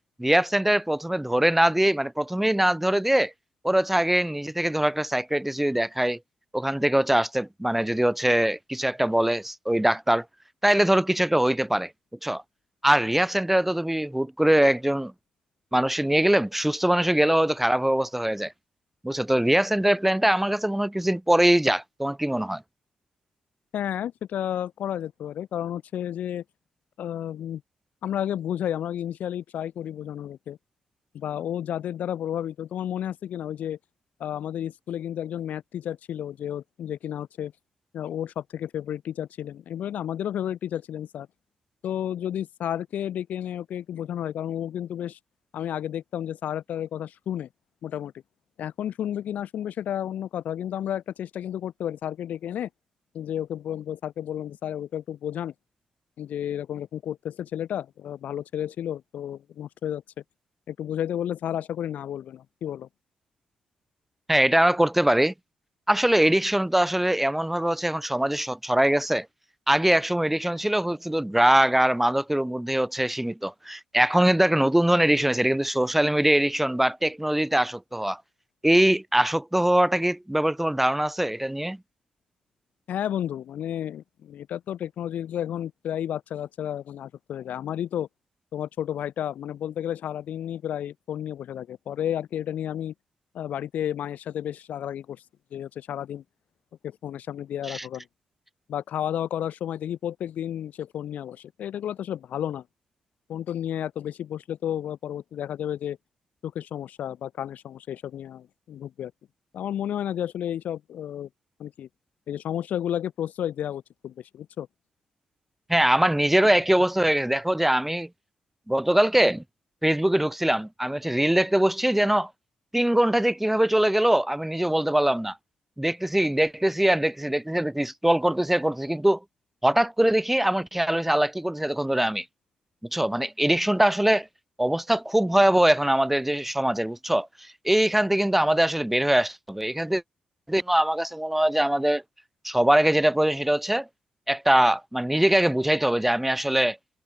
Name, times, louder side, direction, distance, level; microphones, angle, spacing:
voice 1, 0.2-3.3 3.6-6.2 6.5-10.2 10.6-11.9 12.2-12.4 12.8-15.1 15.7-18.5 19.0-22.6 64.3-65.3 65.9-69.3 69.7-78.2 78.6-81.8 97.7-97.9 115.7-118.1 118.7-119.4 119.8-122.3 122.7-125.4 125.8-129.2 129.6-132.2 132.9-134.3 134.6-140.0 140.5-142.0 142.4-143.9 144.3-146.8, right 1 dB, 5° right, 0.8 m, -22 dB
voice 2, 23.7-26.4 27.0-27.6 28.0-30.6 31.1-33.8 34.2-37.5 37.9-41.3 41.8-45.2 45.5-47.5 47.8-48.1 48.6-52.7 53.1-55.5 56.2-60.0 60.7-62.9 82.9-88.1 88.5-92.9 93.3-95.2 95.5-96.2 96.8-98.1 98.7-102.6 103.3-106.0 106.4-109.1 109.5-111.3 111.6-111.9 112.3-114.7, left 10 dB, 80° left, 1.5 m, -32 dB
cardioid pair, 65°, 3 cm